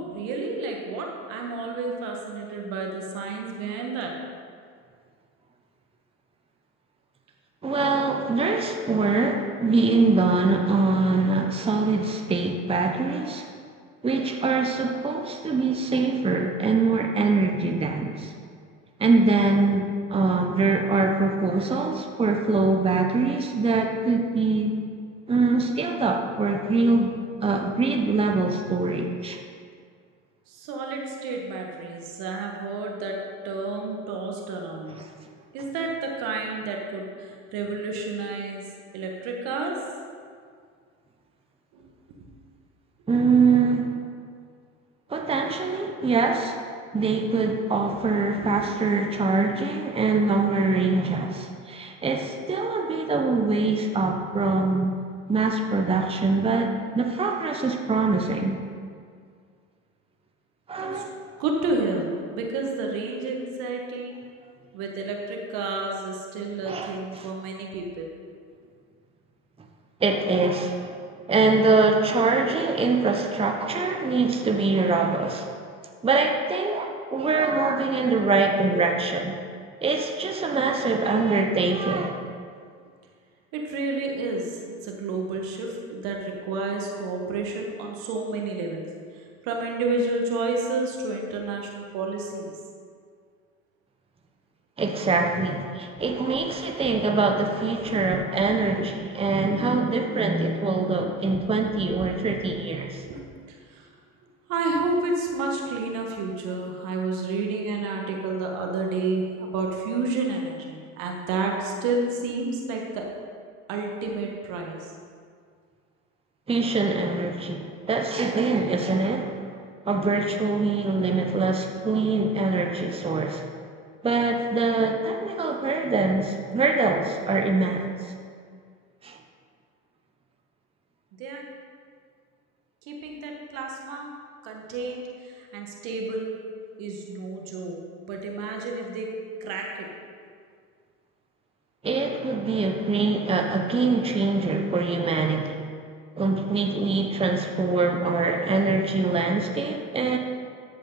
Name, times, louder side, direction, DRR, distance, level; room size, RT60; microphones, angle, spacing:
voice 1, 0.0-4.1 30.5-33.1 33.4-35.0 35.5-38.6 38.9-39.7 41.7-41.8 48.4-48.5 60.8-61.0 61.4-64.1 64.7-68.1 83.5-88.8 89.4-92.5 96.2-96.3 97.9-98.0 101.0-101.1 103.1-103.2 103.7-103.9 104.5-113.0 113.7-114.8 131.2-131.4 132.9-134.1 134.4-136.3 136.8-137.8 138.1-139.1 139.4-139.9, right 3 dB, 70° right, 1 dB, 1.6 m, -30 dB
voice 2, 7.6-13.5 14.0-18.3 19.0-24.7 25.3-27.1 27.4-29.4 35.0-35.1 43.1-44.0 45.1-46.6 46.9-55.0 55.3-58.6 60.7-61.1 66.7-67.3 70.0-71.0 71.3-75.5 76.0-79.3 79.8-82.2 94.8-103.0 116.5-119.5 119.8-123.4 124.0-127.8 129.0-129.2 141.8-145.6 146.2-150.2, right 3 dB, 15° right, 3 dB, 0.9 m, -24 dB
13.5 x 5.1 x 4.1 m, 2.1 s
hypercardioid pair, 80°, 36 cm